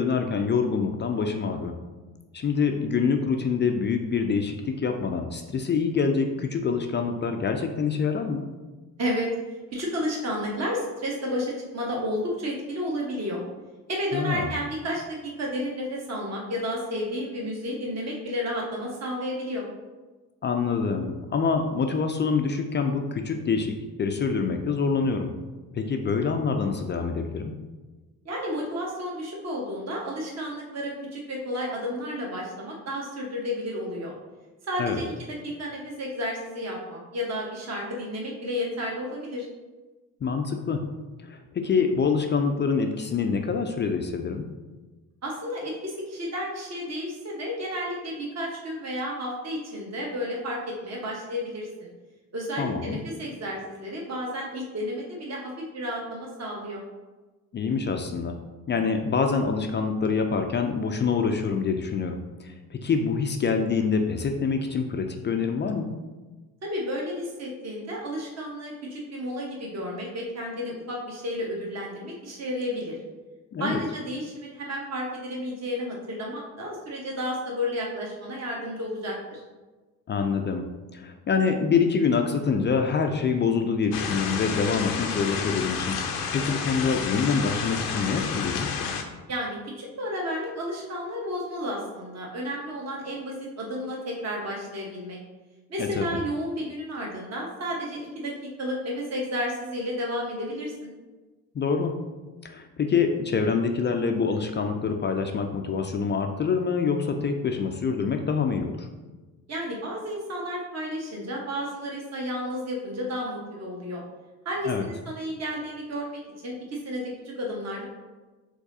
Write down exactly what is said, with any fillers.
Dönerken yorgunluktan başım ağrıyor. Şimdi günlük rutinde büyük bir değişiklik yapmadan strese iyi gelecek küçük alışkanlıklar gerçekten işe yarar mı? küçük alışkanlıklar stresle başa çıkmada oldukça etkili olabiliyor. Eve Ha, dönerken birkaç dakika derin nefes almak ya da sevdiğin bir müziği dinlemek bile rahatlama sağlayabiliyor. anladım. Ama motivasyonum düşükken bu küçük değişiklikleri sürdürmekte zorlanıyorum. Peki böyle anlarda nasıl devam edebilirim? Yani motivasyon düşük olduğunda alışkanlıklara küçük ve kolay adımlarla başlamak daha sürdürülebilir oluyor. Sadece Evet, iki dakika nefes egzersizi yapmak ya da bir şarkı dinlemek bile yeterli olabilir. mantıklı. Peki bu alışkanlıkların etkisini ne kadar sürede hissederim? Aslında etkisi kişiden kişiye değişse de genellikle birkaç gün veya hafta içinde böyle fark etmeye başlayabilirsin. Özellikle Tamam, nefes egzersizleri bazen ilk denemede bile hafif bir rahatlama sağlıyor. iyiymiş aslında. Yani bazen alışkanlıkları yaparken boşuna uğraşıyorum diye düşünüyorum. Peki bu his geldiğinde pes etmemek için pratik bir önerin var mı? Tabii böyle hissettiğinde alışkanlığı küçük bir mola gibi görmek ve kendini ufak bir şeyle ödüllendirmek işe yarayabilir. Evet, Ayrıca değişimin hemen fark edilemeyeceğini hatırlamak da sürece daha sabırlı yaklaşmana yardımcı olacaktır. anladım. Yani bir iki gün aksatınca her şey bozuldu diye düşünüyorum ve devam etmek zorlaşıyor benim için. Peki bu konuda yeniden başlamak için ne yapabilirim? Yani küçük bir ara vermek alışkanlığı bozmaz aslında. Önemli olan en basit adımla tekrar başlayabilmek. E Mesela tabii. yoğun bir günün ardından sadece iki dakikalık nefes egzersiziyle devam edebilirsin. Doğru. Peki çevremdekilerle bu alışkanlıkları paylaşmak motivasyonumu arttırır mı yoksa tek başıma sürdürmek daha mı iyi olur? Yani bazı insanlar paylaşınca, bazıları ise yalnız yapınca daha motive oluyor. Hangisinin Evet. sana iyi geldiğini görmek için ikisini de küçük adımlarla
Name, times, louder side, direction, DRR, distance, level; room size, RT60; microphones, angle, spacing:
voice 1, 0.0-1.8 2.3-8.5 14.1-14.5 20.4-25.3 25.7-27.5 34.8-35.0 40.2-40.8 41.3-44.4 52.6-53.0 57.5-58.3 58.7-62.2 62.4-65.9 73.5-73.8 80.1-80.7 80.9-86.0 86.3-88.7 95.8-96.1 101.6-101.9 102.4-108.9 114.6-114.8, left 5 dB, 25° left, 5 dB, 0.4 m, -26 dB
voice 2, 9.0-9.3 9.7-13.4 13.9-19.6 28.2-34.1 34.7-35.1 35.4-39.5 45.2-51.9 52.3-56.8 66.6-73.0 73.6-79.4 89.3-95.2 95.7-100.9 109.5-114.0 114.4-117.8, equal, 35° right, -2 dB, 1.2 m, -32 dB
sound 1, 83.9-89.0, left 6 dB, 85° left, 0.6 m, -30 dB
4.7 x 3.9 x 2.7 m, 1.2 s
hypercardioid pair, 50°, 44 cm